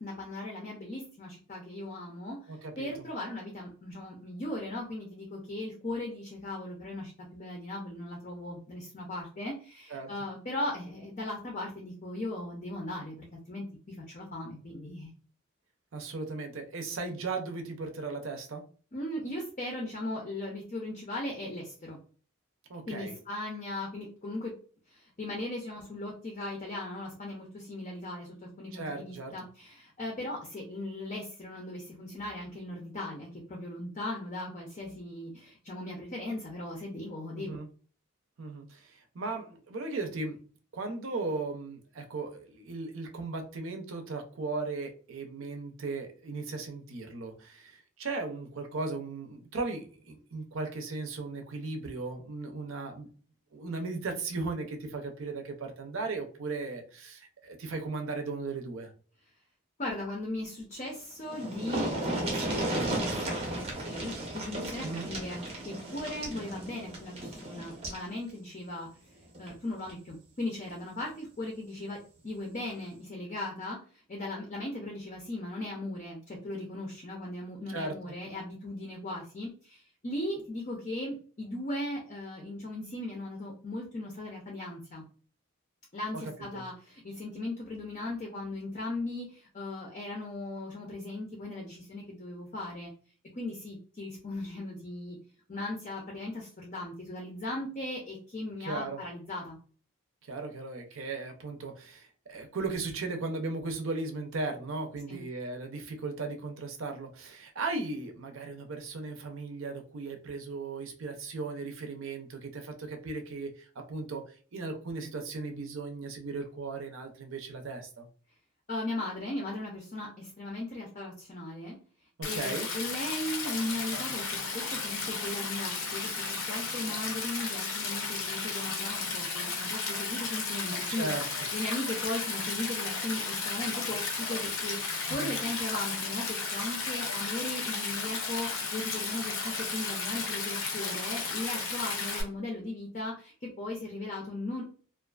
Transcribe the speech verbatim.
ad abbandonare la mia bellissima città che io amo, Ho per capito. trovare una vita, diciamo, migliore, no, quindi ti dico che il cuore dice: "Cavolo, però è una città più bella di Napoli non la trovo da nessuna parte", Certo. uhm, però, eh, dall'altra parte dico: "Io devo andare perché altrimenti qui faccio la fame", quindi Assolutamente. E sai già dove ti porterà la testa? Mhmm, io spero diciamo l'obiettivo principale è l'estero. Quindi Okay. Spagna, quindi comunque rimanere diciamo sull'ottica italiana, no, la Spagna è molto simile all'Italia sotto alcuni punti di Certo, vista. certo. Ehm, però se l l'estero non dovesse funzionare, anche il Nord Italia, che è proprio lontano da qualsiasi, diciamo, mia preferenza, però se devo, devo. Mh-mh. Mh-mh. Ma volevo chiederti, quando, mhmm, ecco, il il combattimento tra cuore e mente inizi a sentirlo, c'è un qualcosa, un trovi i in qualche senso un equilibrio, un una una meditazione che ti fa capire da che parte andare oppure, ehm, ti fai comandare da una delle due? Guarda, quando mi è successo di decidere di essere, okay, iniziai a Mh-mh. capire che il cuore voleva bene a quella persona, ma la mente diceva: "Uhm, tu non lo ami più". Quindi c'era da una parte il cuore che diceva: "Gli vuoi bene, gli sei legata", e dalla la mente però diceva: "Sì, ma non è amore", cioè tu lo riconosci, no, quando è amo non è Certo. amore, è abitudine quasi. Lì ti dico che i due, uhm, in diciamo insieme mi hanno mandato molto in uno stato in realtà di ansia. Ho L'ansia è capito. stata il sentimento predominante quando entrambi, uhm, erano diciamo presenti poi nella decisione che dovevo fare. E quindi sì, ti rispondo dicendoti un'ansia praticamente assordante, totalizzante e che mi ha Chiaro. paralizzata. Chiaro, chiaro, e che è appunto, è quello che succede quando abbiamo questo dualismo interno, no, Sì. quindi, ehm, la difficoltà di contrastarlo. Hai magari una persona in famiglia da cui hai preso ispirazione, riferimento, che ti ha fatto capire che appunto in alcune situazioni bisogna seguire il cuore, in altre invece la testa? Uhm, mia madre, mia madre è una persona estremamente in realtà razionale, e Okay. e lei mi ha aiutato perché su questo penso che la ringrazio, perché molte altre madri mi lasciano molto Quindi Certo. le mie amiche poi sono seguite relazioni estremamente tossiche perché corre sempre avanti, no, questo anche amore idilliaco, io dico quindi le ha trovato un modello di vita che poi si è rivelato non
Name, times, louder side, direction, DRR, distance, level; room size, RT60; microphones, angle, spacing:
voice 1, 0.0-15.1 18.9-22.0 22.9-24.5 24.9-37.6 59.8-69.1 69.4-85.0 85.9-92.9 93.3-95.2 95.5-99.6 105.1-105.2 118.7-121.8 122.2-131.1 131.5-144.6, left 1 dB, 35° left, -1 dB, 0.5 m, -38 dB
voice 2, 2.5-2.9 9.9-10.1 15.9-18.6 22.7-23.1 28.7-29.3 37.3-37.7 38.4-40.4 40.7-53.1 53.5-58.9 64.8-65.1 77.7-78.1 86.1-86.2 86.5-86.6 98.6-99.0 100.3-114.2 114.5-118.1 122.3-122.7 130.9-131.4 135.1-135.4, right 3 dB, 70° right, 4 dB, 0.5 m, -37 dB
sound 1, 60.9-61.0 61.2-68.1 69.4-69.5 69.9-70.0, right 1 dB, 30° right, 0.6 m, -34 dB
Stream, 122.2-142.2, left 4 dB, 75° left, 0.6 m, -34 dB
2.4 x 2.3 x 2.3 m, 0.41 s
head